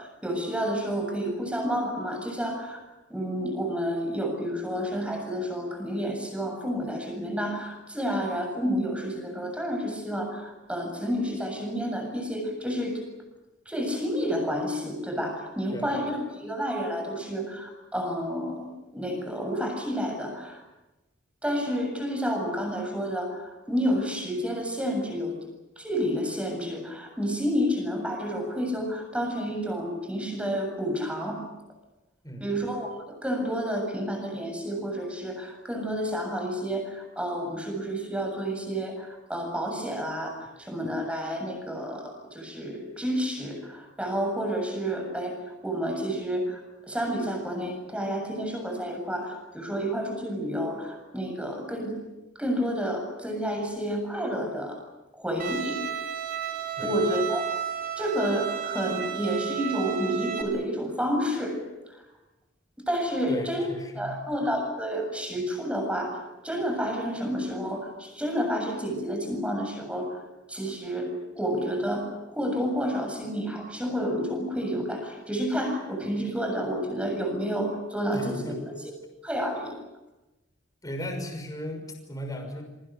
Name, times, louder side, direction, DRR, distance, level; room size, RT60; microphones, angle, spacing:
voice 1, 0.0-2.8 3.1-13.0 13.7-20.6 21.4-25.4 25.8-31.4 32.4-32.9 33.2-51.9 52.4-54.8 55.1-55.8 56.8-57.4 58.0-61.6 62.9-63.7 64.0-70.2 70.5-71.1 71.4-78.5 79.2-79.7, equal, 5° right, 4 dB, 7.4 m, -30 dB
Bowed string instrument, 55.4-60.4, right 9 dB, 50° right, 6.6 m, -33 dB
voice 2, 63.3-64.1 78.1-78.6 80.8-82.6, equal, 20° left, 4 dB, 6.2 m, -36 dB
27.5 x 25.0 x 6.7 m, 1.0 s
head